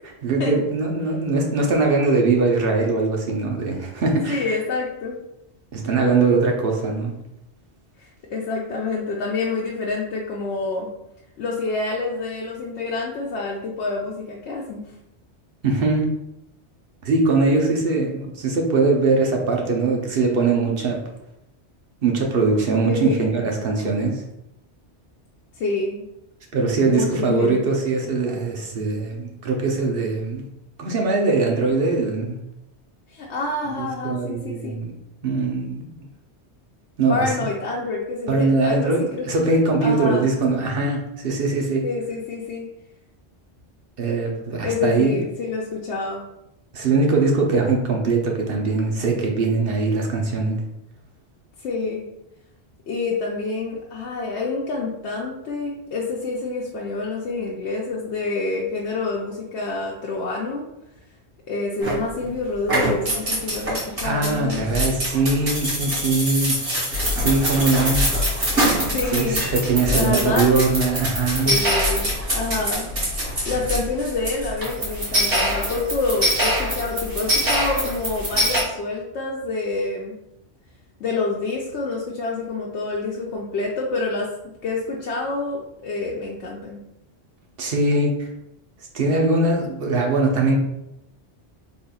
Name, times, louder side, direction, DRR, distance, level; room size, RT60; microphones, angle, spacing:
voice 1, 0.2-4.4 5.7-7.1 15.6-16.1 17.0-21.0 22.0-24.2 26.5-30.4 30.8-32.3 33.8-34.9 35.2-36.1 37.0-37.3 38.3-41.8 44.0-45.1 46.7-50.6 64.0-66.6 67.1-68.0 69.1-71.6 87.6-88.1 88.9-90.6, right 3 dB, 60° right, 1 dB, 0.9 m, -21 dB
voice 2, 4.3-5.2 8.0-10.9 11.4-14.9 22.8-23.3 25.5-26.1 26.8-27.7 33.1-34.8 37.1-39.5 39.8-40.3 41.8-42.7 44.6-46.2 51.6-52.1 52.9-60.6 61.5-64.7 68.8-69.4 69.8-70.6 71.4-72.9 73.5-80.2 81.0-84.3 84.6-86.8, left 3 dB, 80° left, -2 dB, 0.9 m, -27 dB
sound 1, 61.8-62.3 62.6-78.6, equal, 85° right, 1.9 m, -24 dB
3.9 x 3.5 x 2.3 m, 0.84 s
omnidirectional pair, 1.1 m